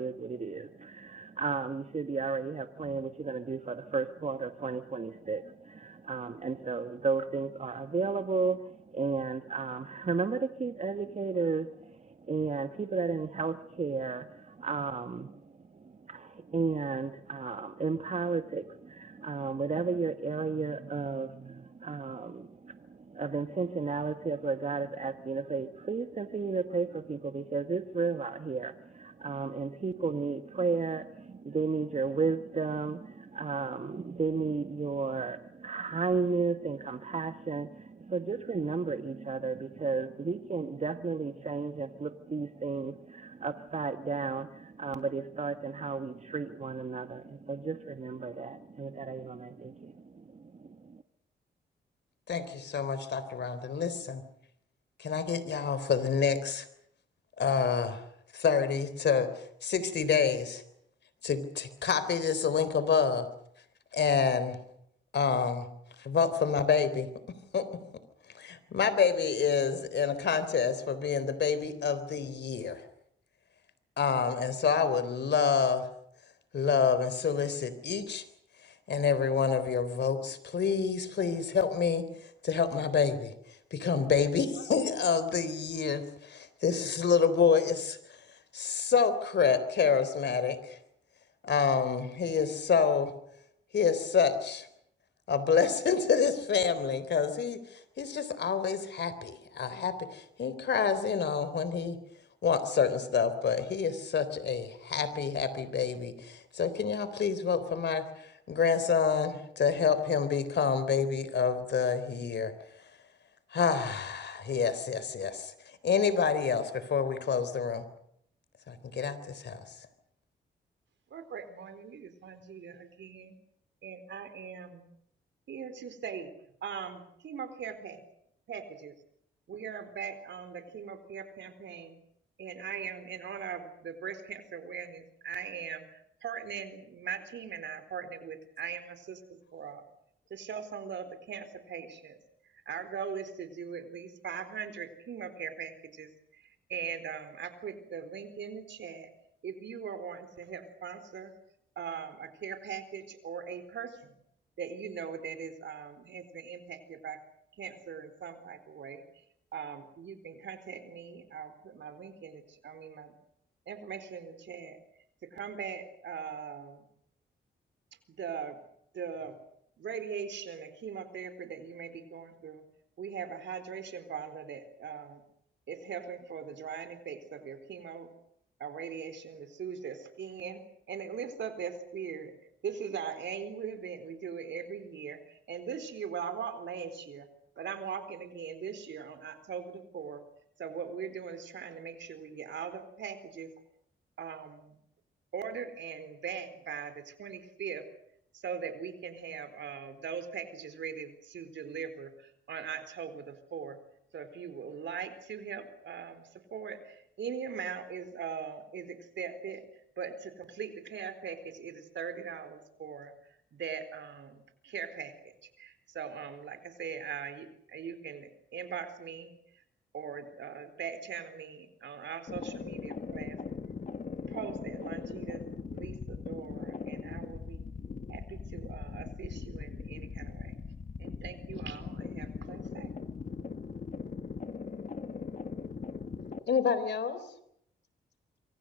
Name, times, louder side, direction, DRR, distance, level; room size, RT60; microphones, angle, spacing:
voice 1, 0.0-51.0, right 4 dB, 35° right, 9 dB, 1.5 m, -33 dB
voice 2, 52.3-54.2 55.0-56.7 57.4-58.0 58.3-60.6 61.2-63.3 63.9-64.6 65.1-65.7 66.0-67.1 67.5-67.6 68.3-72.9 74.0-75.9 76.5-78.2 78.6-88.3 88.5-90.8 91.4-93.1 93.7-94.7 95.3-102.0 102.4-112.5 113.5-117.8 118.7-119.7 236.5-237.2, left 6 dB, 65° left, 14 dB, 3.8 m, -28 dB
voice 3, 121.1-123.4 123.8-124.9 125.5-126.3 126.6-128.0 128.5-128.9 129.5-132.0 132.4-139.8 140.3-142.2 142.7-146.4 146.7-149.1 149.4-151.3 151.8-154.2 154.6-157.2 157.6-159.0 159.5-163.1 163.7-164.8 165.3-166.9 168.1-168.6 168.9-169.4 169.8-172.6 173.0-175.2 175.7-178.1 178.6-180.6 180.9-182.3 182.6-187.3 187.6-190.2 190.6-193.5 194.2-194.8 195.3-197.8 198.3-203.8 204.1-209.6 210.0-213.1 213.5-219.3 219.9-223.4 224.3-227.7 228.1-230.5 231.0-232.9, right 7 dB, 75° right, 10 dB, 4.1 m, -40 dB
sound 1, 222.3-236.4, left 5 dB, 45° left, 1.6 m, -40 dB
27.0 x 24.5 x 6.6 m, 0.70 s
cardioid pair, 75°, 19 cm